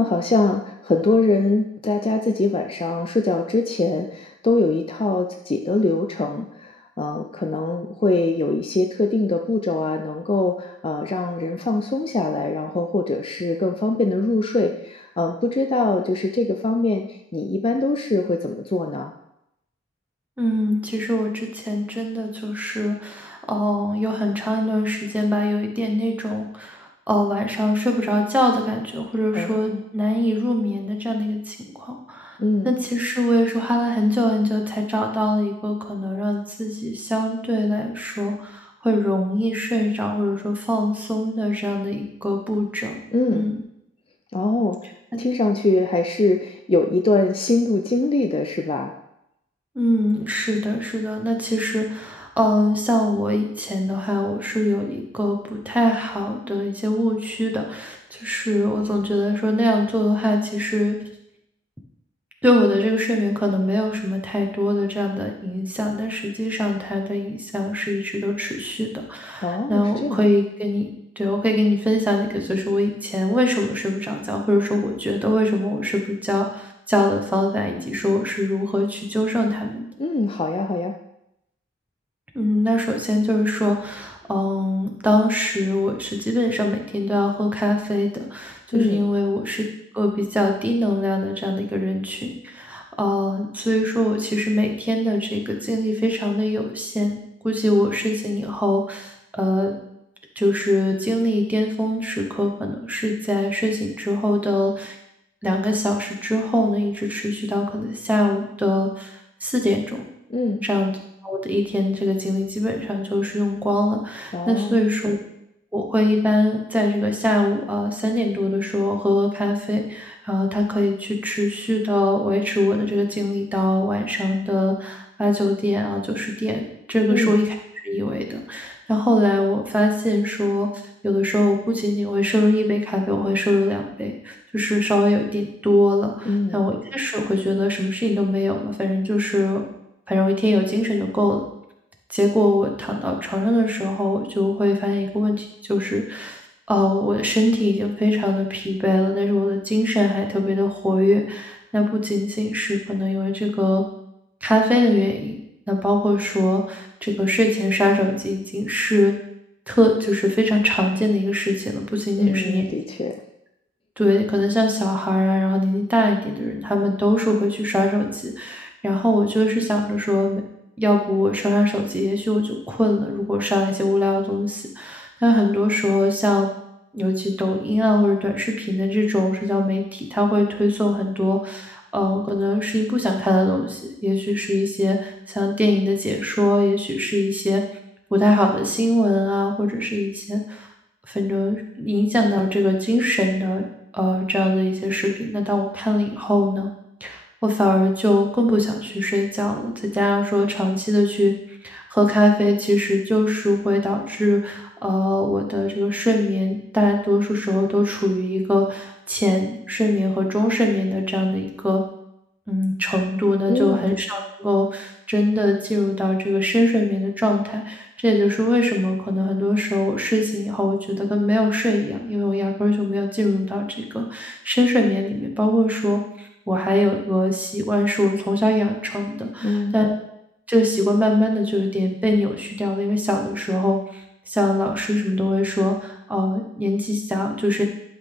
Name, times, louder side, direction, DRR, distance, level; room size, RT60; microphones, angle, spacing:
voice 1, 0.0-17.0 17.3-19.1 29.3-29.8 32.4-32.7 43.1-43.5 44.3-44.8 45.2-48.9 69.4-70.2 80.0-80.9 88.7-89.0 110.3-110.6 114.3-114.8 127.1-127.4 136.3-136.6 162.2-163.1 213.5-213.9 229.4-229.8, left 2 dB, 30° left, 5 dB, 0.5 m, -22 dB
voice 2, 20.4-32.4 32.6-43.0 43.3-43.5 45.1-45.2 49.7-61.0 62.4-70.9 71.2-79.9 82.3-89.6 89.9-97.2 97.4-99.7 100.4-104.9 105.4-109.1 109.4-110.0 110.6-110.9 111.2-115.2 115.7-127.5 127.8-130.7 131.0-139.7 140.1-141.4 142.1-146.4 146.7-153.8 154.4-155.4 155.7-159.1 159.7-162.6 164.0-170.4 170.8-176.5 176.9-187.6 188.1-190.7 191.1-193.7 193.9-196.7 197.0-201.3 201.6-211.8 212.5-223.7 223.9-229.9 230.5-234.0 234.3-237.6, left 1 dB, 10° right, 2 dB, 1.1 m, -22 dB
11.5 x 6.0 x 3.5 m, 0.80 s
head